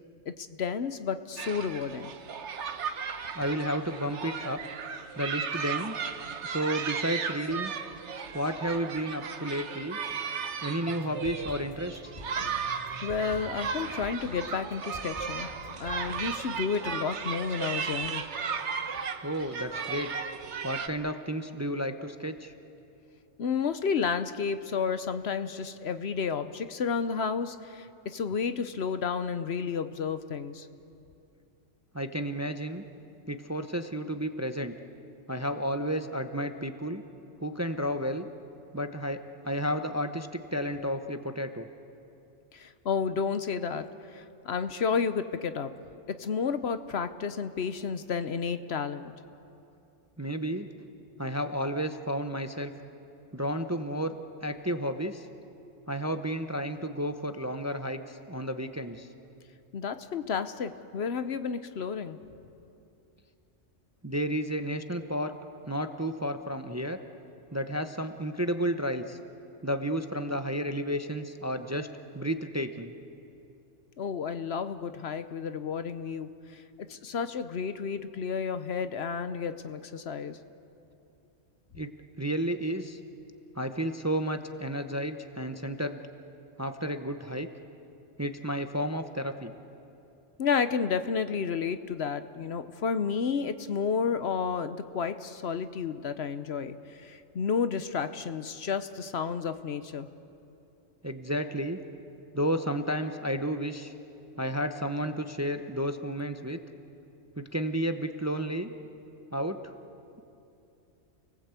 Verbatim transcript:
It's dense but so rewarding. I will have to bump it up the list then. So, besides reading, what have you been up to lately? Any new hobbies or interests? Well, I've been trying to get back into sketching. I used to do it a lot more when I was younger. Oh, that's great. What kind of things do you like to sketch? Mm, Mostly landscapes or sometimes just everyday objects around the house. It's a way to slow down and really observe things. I can imagine it forces you to be present. I have always admired people who can draw well, but I, I have the artistic talent of a potato. Oh, don't say that. I'm sure you could pick it up. It's more about practice and patience than innate talent. Maybe I have always found myself drawn to more active hobbies. I have been trying to go for longer hikes on the weekends. That's fantastic. Where have you been exploring? There is a national park not too far from here that has some incredible trails. The views from the higher elevations are just breathtaking. Oh, I love a good hike with a rewarding view. It's such a great way to clear your head and get some exercise. It really is. I feel so much energized and centered after a good hike. It's my form of therapy. Yeah, I can definitely relate to that. You know, for me, it's more uh, the quiet solitude that I enjoy. No distractions, just the sounds of nature. Exactly. Though sometimes I do wish I had someone to share those moments with. It can be a bit lonely out.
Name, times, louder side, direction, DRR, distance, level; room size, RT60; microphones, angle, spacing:
voice 1, 0.3-2.1 13.0-15.5 15.8-18.2 23.4-30.7 42.5-45.7 46.1-49.1 59.7-62.2 74.0-80.4 90.4-100.1, left 6 dB, 60° left, 11 dB, 1.0 m, -31 dB
sound 1, 1.4-20.9, right 6 dB, 70° right, 1.3 m, -35 dB
voice 2, 3.3-4.6 5.1-5.9 6.4-7.7 8.3-10.0 10.6-12.0 19.2-20.1 20.6-22.5 31.9-32.8 33.3-34.7 35.3-37.0 37.4-38.3 38.7-41.7 50.2-50.7 51.2-52.7 53.3-54.1 54.4-55.3 55.9-59.1 64.0-65.3 65.7-67.0 67.5-69.2 69.6-71.9 72.1-72.9 81.7-83.0 83.5-86.0 86.6-87.5 88.2-89.5 101.0-101.8 102.3-103.9 104.4-106.6 107.4-108.7 109.3-109.6, equal, 15° right, 7 dB, 0.7 m, -32 dB
sound 2, 10.8-16.7, equal, 35° left, 2.4 m, -47 dB
29.5 x 18.5 x 8.2 m, 2.7 s
omnidirectional pair, 1.2 m